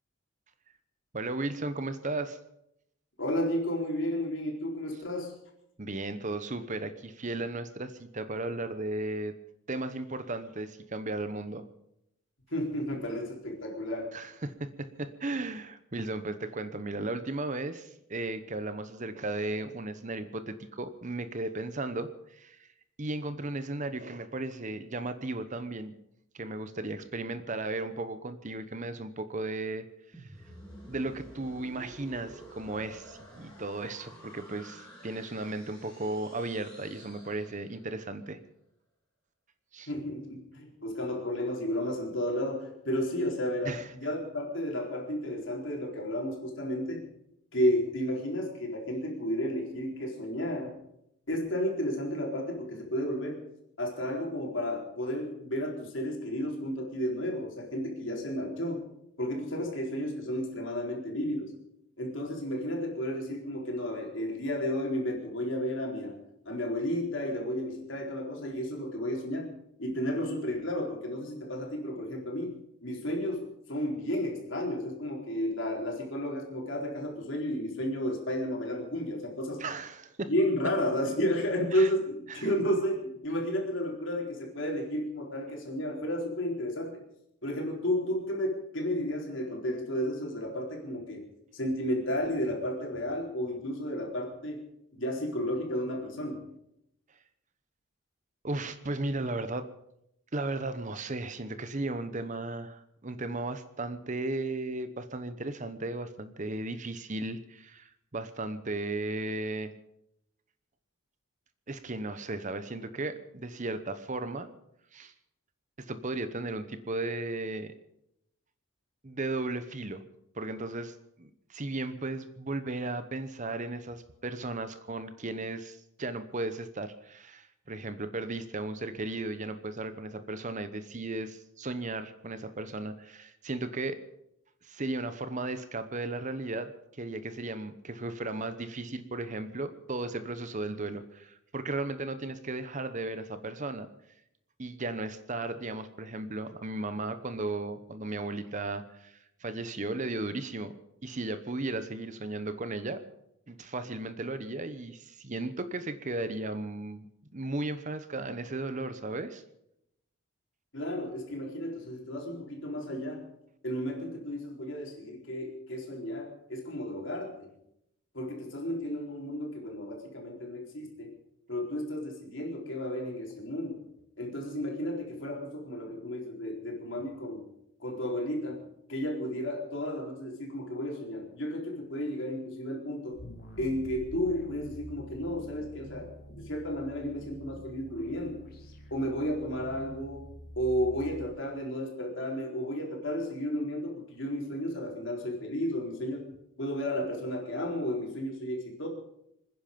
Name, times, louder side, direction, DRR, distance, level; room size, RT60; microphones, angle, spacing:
voice 1, 1.1-2.4 5.8-9.3 9.7-11.7 14.1-22.7 23.0-25.9 26.3-29.8 30.1-30.3 30.9-38.4 39.7-39.9 43.6-43.9 79.6-80.3 81.7-81.9 82.3-82.5 98.4-99.7 100.3-109.7 111.7-114.5 114.9-115.1 115.8-117.7 119.0-120.0 120.3-134.0 134.6-143.9 144.6-150.7 151.0-153.0 153.5-157.1 157.3-159.4, right 2 dB, 35° right, 11 dB, 0.9 m, -35 dB
voice 2, 3.2-5.3 12.5-14.1 39.9-47.0 47.5-50.7 51.3-53.4 53.8-58.8 59.2-61.5 62.0-66.2 66.4-69.5 69.8-72.5 72.8-79.6 80.3-87.0 87.4-91.2 91.5-94.6 94.9-96.4 160.7-163.2 163.6-167.5 168.1-171.1 171.5-173.8 174.2-177.5 177.8-178.6 178.9-183.2 183.6-188.4 188.9-190.3 190.6-196.2 196.6-198.9, equal, 60° left, 0 dB, 4.1 m, -32 dB
sound 1, 30.1-38.0, equal, 5° left, 6.8 m, -50 dB
sound 2, 183.2-191.3, equal, 45° left, 2.2 m, -47 dB
26.5 x 10.0 x 5.3 m, 0.78 s
head